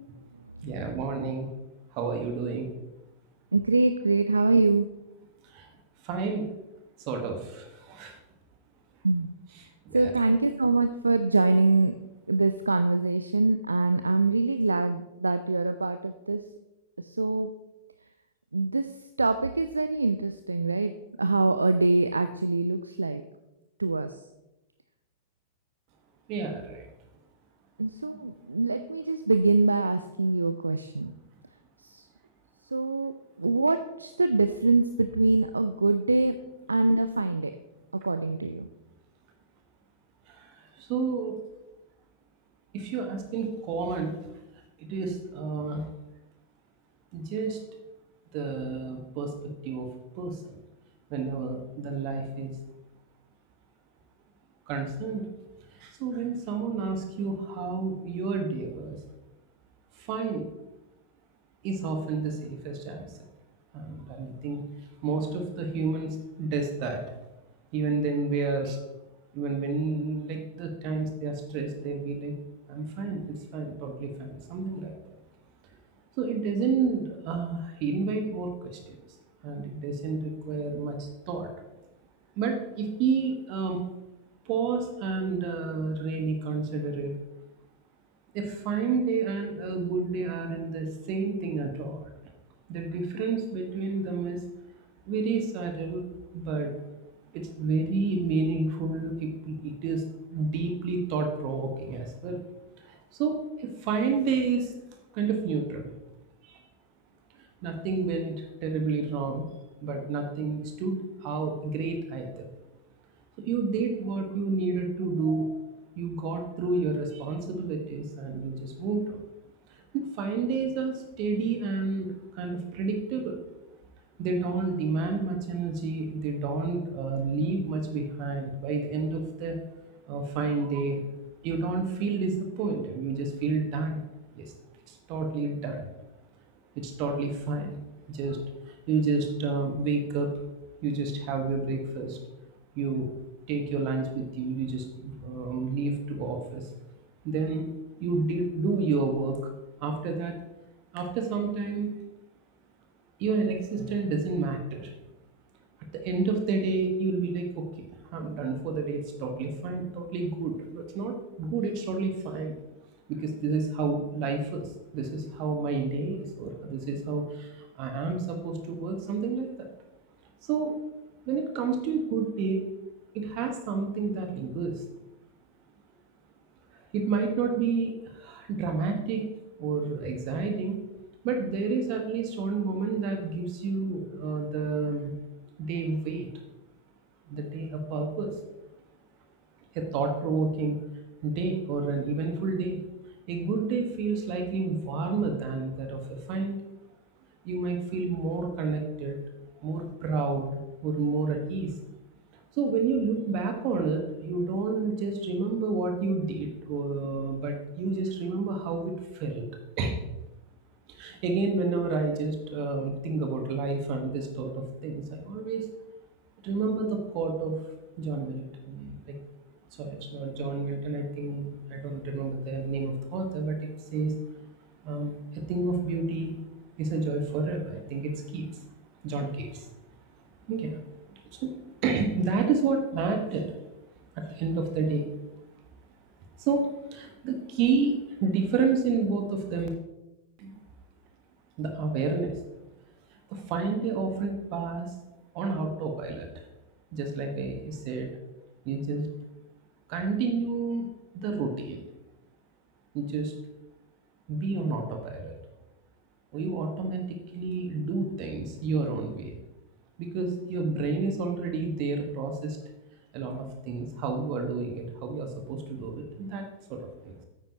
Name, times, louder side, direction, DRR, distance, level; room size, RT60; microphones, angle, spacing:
voice 1, 0.6-1.5 1.9-2.7 5.5-5.7 6.0-6.5 7.1-8.2 9.8-10.1 26.3-26.9 40.3-41.3 42.7-44.1 44.8-45.9 47.1-47.6 48.3-49.9 50.2-50.6 51.1-52.5 54.7-55.3 55.8-59.0 60.0-60.5 61.6-63.1 63.7-64.6 65.0-67.0 67.7-68.8 69.3-72.3 72.7-74.9 76.2-79.0 79.4-81.5 82.4-83.8 84.4-87.1 88.3-92.1 92.7-94.4 95.1-96.0 96.3-96.7 97.3-100.0 100.3-102.4 102.8-104.7 105.1-105.9 106.4-106.6 107.6-109.5 109.8-112.4 113.4-115.5 116.0-119.2 119.9-123.4 124.2-129.6 130.1-131.0 131.4-134.0 134.3-134.5 134.9-135.9 136.7-137.8 138.1-140.3 140.8-142.2 142.7-143.2 143.5-146.7 147.2-147.7 148.0-149.5 149.8-150.3 150.9-151.9 153.2-154.9 155.9-162.6 163.1-164.7 164.9-169.7 170.5-170.8 171.3-172.7 173.1-174.8 176.7-179.2 179.6-180.8 181.2-185.1 185.6-186.3 187.3-188.3 189.7-190.8 191.2-192.8 193.3-196.6 197.4-199.2 199.6-201.7 202.6-209.4 209.8-210.0 210.9-215.7 216.4-217.6 218.0-219.1 219.7-224.1 224.8-226.3 226.8-228.6 229.0-229.7 230.5-230.8 231.1-231.6 231.8-233.5 234.1-235.1 236.4-239.7 240.4-240.6 241.6-242.3 243.3-245.0 245.3-246.3 246.9-248.1 248.6-249.1 249.9-250.9 251.1-251.8 252.9-253.3 254.3-255.3 256.3-259.3 260.0-262.6 263.1-267.2, right 4 dB, 45° right, 4 dB, 1.3 m, -30 dB
voice 2, 3.5-4.9 9.0-9.3 9.9-11.9 12.3-16.4 17.0-17.5 18.5-20.9 21.2-23.2 23.8-24.2 27.8-31.1 31.8-32.1 32.6-36.4 36.7-37.5 38.0-38.7, right 3 dB, 80° right, 11 dB, 0.3 m, -24 dB
9.2 x 8.9 x 2.9 m, 0.96 s
figure-of-eight pair, 90°, 0 cm